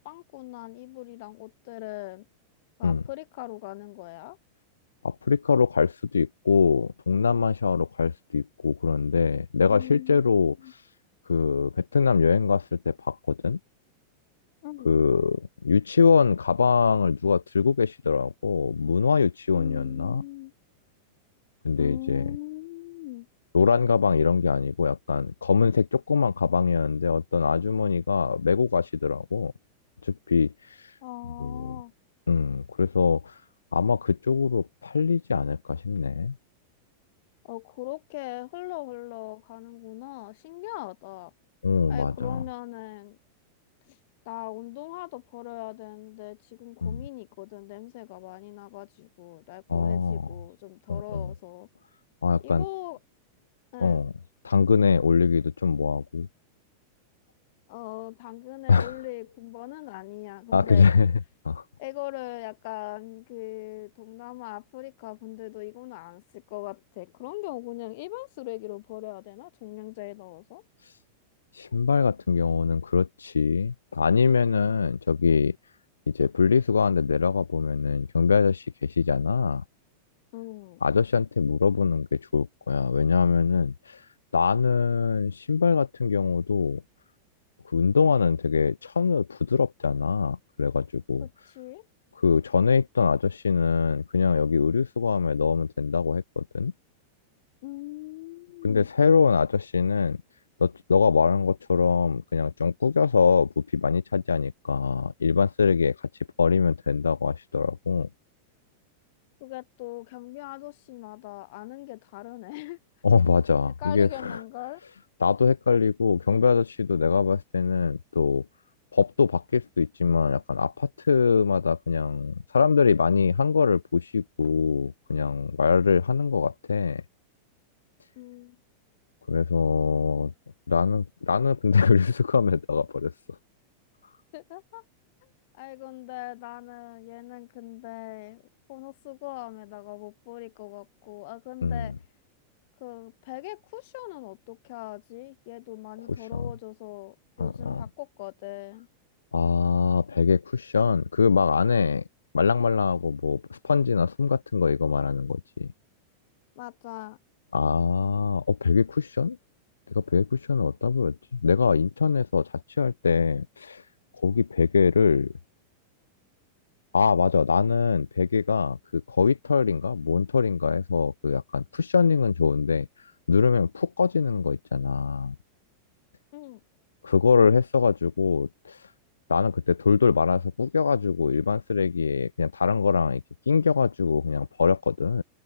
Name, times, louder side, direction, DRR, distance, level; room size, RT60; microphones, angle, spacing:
voice 1, 0.0-2.3 2.8-4.4 9.7-10.3 10.6-10.7 14.6-14.9 19.5-20.5 21.8-23.3 31.0-31.9 37.4-41.3 41.9-43.2 43.9-44.0 44.3-51.7 52.4-53.0 53.7-54.0 57.7-60.9 61.8-70.6 80.3-80.8 91.2-91.3 91.5-91.9 97.6-98.9 109.4-112.8 113.8-114.8 128.2-128.6 134.3-134.8 135.5-138.4 138.7-141.9 142.8-148.9 156.6-157.2 176.3-176.6, left 21 dB, 60° left, 5.8 m, -40 dB
voice 2, 5.0-10.8 11.3-13.6 14.8-20.2 21.6-22.2 23.5-29.5 30.0-30.9 31.4-31.8 32.3-33.4 33.7-36.3 41.6-42.4 46.8-47.0 49.7-50.3 50.9-51.3 52.2-52.6 53.8-54.1 54.4-56.3 58.7-58.9 60.5-61.1 61.4-61.6 71.5-75.5 76.1-79.6 80.8-84.0 84.3-86.8 87.6-91.3 92.2-96.7 98.6-100.2 100.6-105.9 106.4-108.1 113.0-114.4 115.2-118.4 118.9-127.0 129.3-130.3 130.7-133.1 141.6-141.9 146.3-146.5 147.4-147.8 149.3-152.0 152.3-155.7 157.5-159.4 159.9-163.8 164.2-165.3 166.9-175.3 177.0-178.8 179.3-185.2, left 5 dB, 85° left, 3.0 m, -23 dB
open air
hypercardioid pair, 100°, 0 cm